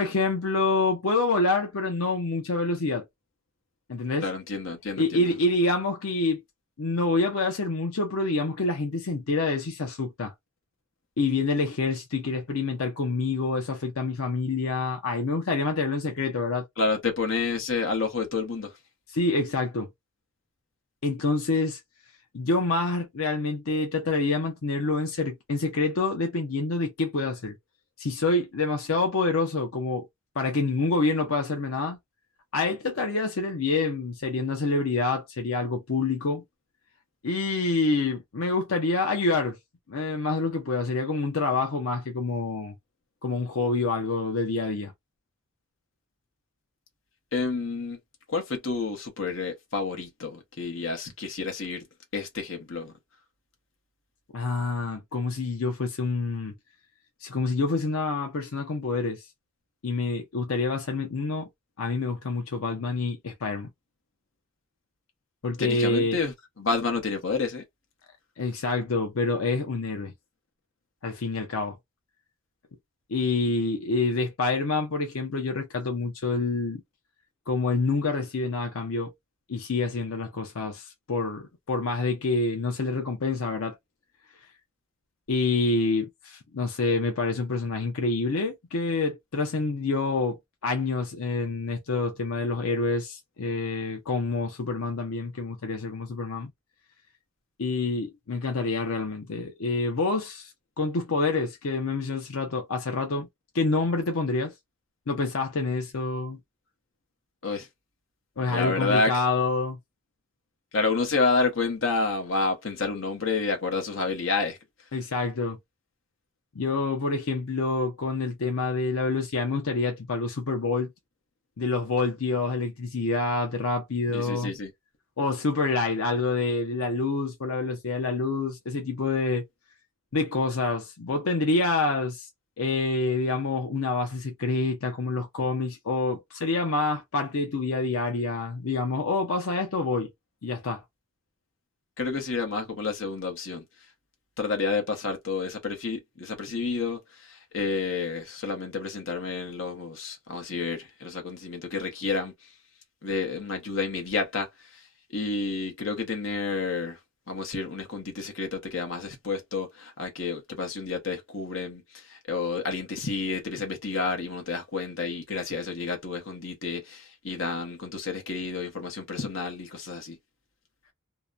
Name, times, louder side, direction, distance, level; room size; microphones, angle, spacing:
voice 1, 0.0-3.0 3.9-4.3 5.0-6.4 6.8-10.3 11.2-16.7 19.1-19.9 21.0-21.8 22.3-27.5 28.0-30.1 30.4-32.0 32.5-36.4 37.2-39.6 39.9-42.7 43.2-44.9 54.3-56.5 57.2-59.2 59.8-61.5 61.8-63.7 65.4-66.2 68.4-70.1 71.0-71.8 73.1-76.8 77.5-79.1 79.5-83.8 85.3-96.5 97.6-100.5 100.8-103.3 103.5-104.5 105.1-106.4 108.4-109.8 114.9-115.6 116.6-120.9 121.6-124.5 125.2-129.4 130.1-132.3 132.6-140.1 140.4-140.8, left 3 dB, 85° left, 0.6 m, -27 dB
voice 2, 4.2-5.4 16.8-18.7 47.3-48.0 48.3-51.8 52.1-52.9 65.6-67.6 107.4-107.7 108.4-109.2 110.7-114.6 124.1-124.7 142.0-143.6 144.4-152.3 153.0-154.5 154.7-154.8 155.1-157.0 157.3-170.2, left 4 dB, 65° left, 0.9 m, -29 dB
2.8 x 2.1 x 2.3 m
head